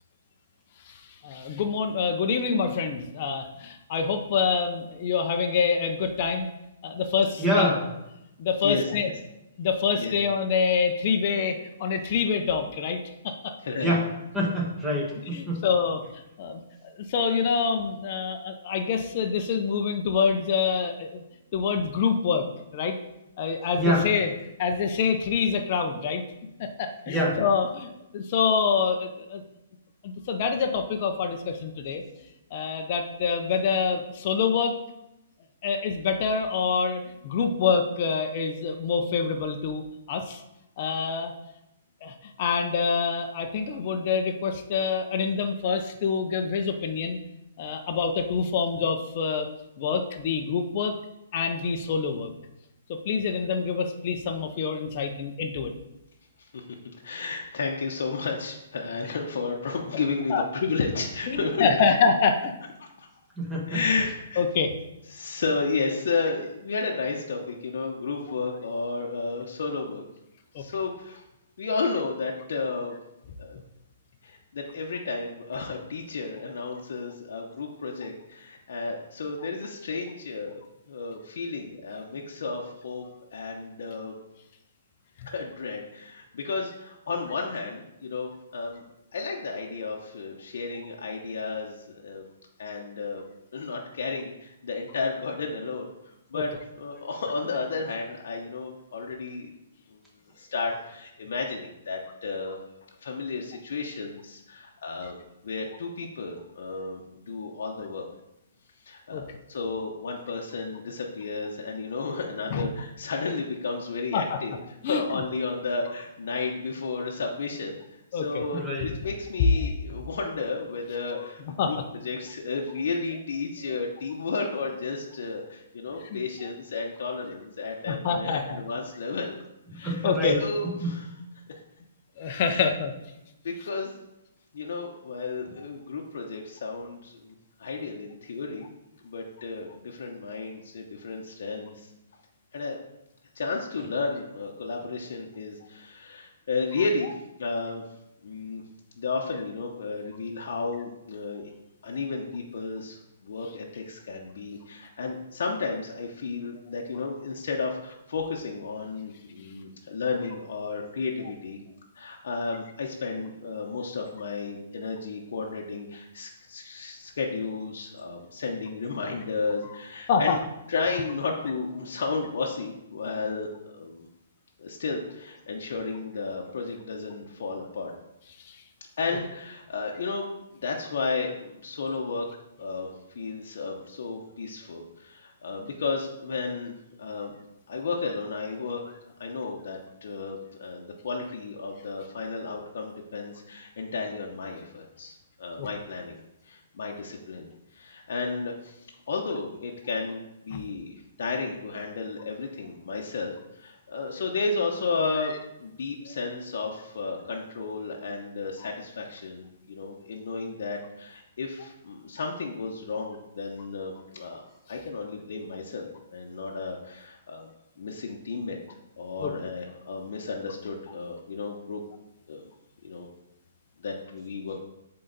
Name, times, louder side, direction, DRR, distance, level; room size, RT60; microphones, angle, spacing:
voice 1, 0.8-6.5 6.8-7.8 8.4-9.1 9.6-13.5 15.3-21.2 21.5-23.0 23.4-24.3 24.6-26.2 26.6-29.4 30.0-32.0 32.5-34.8 35.6-40.4 40.8-41.3 42.0-47.2 47.6-49.5 49.8-51.0 51.3-52.3 52.9-55.7 60.3-60.4 61.3-62.5 63.7-64.0 64.4-64.7 70.5-70.6 85.2-85.3 96.3-96.4 109.1-109.4 112.5-112.7 114.1-114.4 114.8-115.2 118.1-118.5 121.6-121.7 126.1-126.2 127.9-128.6 129.8-130.4 132.2-132.9 156.5-156.6 169.6-169.7 170.1-170.4 178.4-178.6 195.6-195.7 200.5-200.6 206.1-206.2 219.2-219.3, left 6 dB, 35° left, 5 dB, 0.5 m, -26 dB
voice 2, 7.4-7.8 13.8-14.0 14.3-15.6 23.7-24.1 27.1-27.4 63.4-63.8 118.5-118.9 129.8-130.4 130.8-130.9, equal, 5° right, -3 dB, 1.2 m, -26 dB
voice 3, 8.6-9.1 10.0-10.1 13.6-14.0 56.4-56.6 57.0-61.7 63.0-63.1 63.7-64.4 65.1-70.0 70.6-71.2 71.6-72.9 73.4-73.6 74.2-83.1 83.3-84.1 85.3-88.8 89.1-92.2 92.6-93.2 93.5-95.9 96.3-96.5 96.8-99.5 99.9-100.0 100.4-102.6 103.0-105.2 105.4-108.1 108.8-114.6 114.8-121.8 122.0-129.4 129.7-130.1 130.4-131.1 132.5-132.7 133.4-134.0 134.5-137.3 137.6-138.7 139.0-141.9 142.5-142.8 143.3-147.1 147.4-147.9 148.2-148.6 149.0-151.5 151.8-161.6 161.9-170.4 170.7-174.1 174.6-177.9 179.0-180.3 180.6-182.3 182.6-186.7 187.0-187.4 187.7-188.8 189.0-196.2 196.4-217.5 217.8-218.6 219.0-221.8 222.3-222.5 222.8-223.1 223.8-224.6, left 4 dB, 60° left, 0 dB, 0.8 m, -32 dB
7.8 x 3.8 x 4.0 m, 0.90 s
hypercardioid pair, 170°, 0 cm